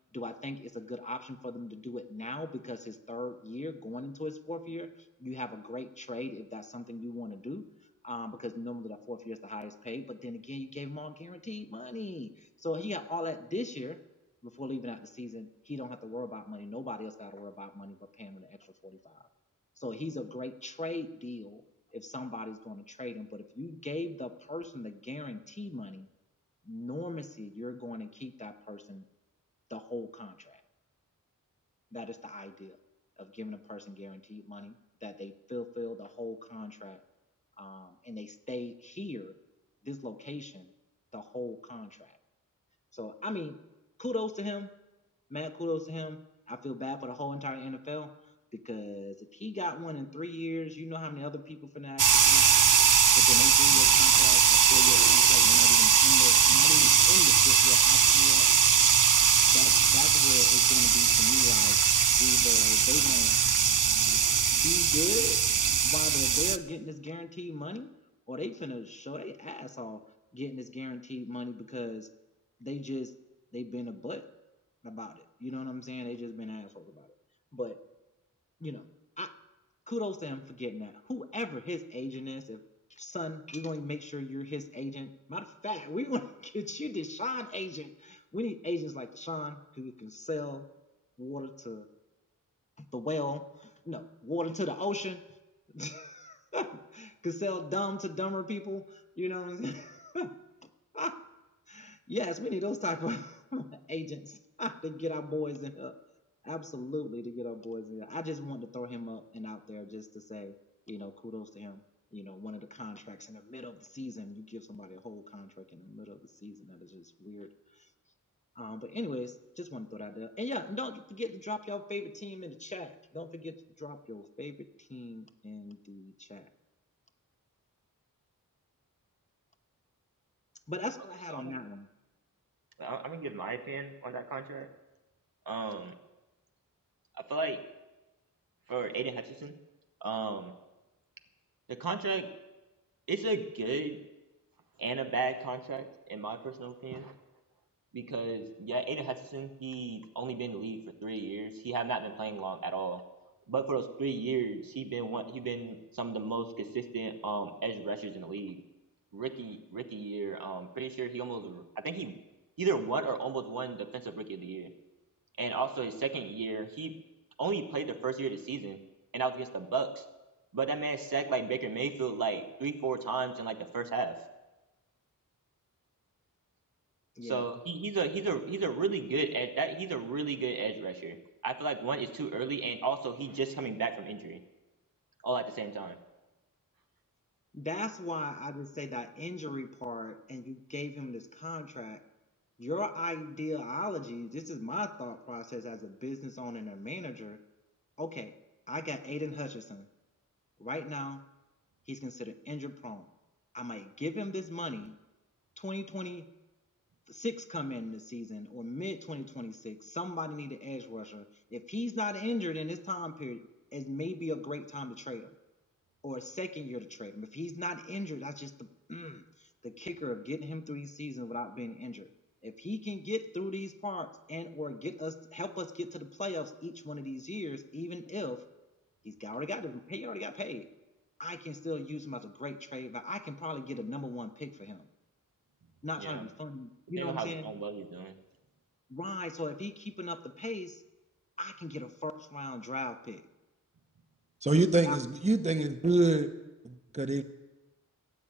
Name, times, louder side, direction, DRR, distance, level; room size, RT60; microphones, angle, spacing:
voice 1, 0.1-4.9 5.2-7.6 8.0-12.3 12.6-14.0 14.6-18.6 18.8-19.1 19.8-21.6 21.9-26.1 26.7-29.0 29.7-30.6 31.9-32.8 33.2-34.7 35.0-37.0 37.6-39.3 39.8-40.7 41.1-42.1 42.9-43.6 44.0-44.7 45.3-46.2 46.5-48.1 48.5-52.5 53.1-58.5 59.5-61.8 62.2-63.4 64.5-65.4 65.8-67.9 68.3-70.0 70.3-72.1 72.6-73.1 73.5-74.2 74.8-77.1 77.5-77.8 78.6-78.8 79.2-79.3 79.9-82.6 83.0-90.6 91.2-91.9 92.8-95.2 95.7-100.3 100.9-101.2 101.7-106.0 106.4-110.5 110.9-111.8 112.1-117.5 118.6-126.4 130.7-131.9 177.2-177.4 187.5-192.0 192.6-197.4 198.0-198.3 198.7-199.9 200.6-201.2 201.9-203.1 203.5-204.9 205.6-206.3 207.1-211.3 211.5-213.4 213.7-215.3 216.0-219.2 219.6-222.1 222.4-228.4 229.0-230.7 231.2-234.9 235.8-237.5 238.9-240.8 241.4-243.2 244.8-245.0, left 2 dB, 20° left, 8 dB, 0.9 m, -38 dB
sound 1, 52.0-66.6, right 7 dB, 65° right, 0.5 m, -21 dB
voice 2, 132.8-134.7 135.5-135.9 137.2-137.6 138.7-139.5 140.0-140.5 141.7-142.3 143.1-144.0 144.8-147.1 147.9-153.0 153.5-158.6 159.1-162.1 162.6-164.7 165.4-166.9 167.4-168.8 169.1-170.0 170.5-174.3 177.2-181.2 181.4-184.4 185.2-186.0 236.0-236.3 237.0-238.1, right 4 dB, 85° right, 6 dB, 1.2 m, -34 dB
voice 3, 244.4-246.3 246.6-247.2, right 2 dB, 20° right, 9 dB, 1.0 m, -26 dB
17.0 x 8.0 x 8.8 m, 1.1 s
wide cardioid pair, 70°, 34 cm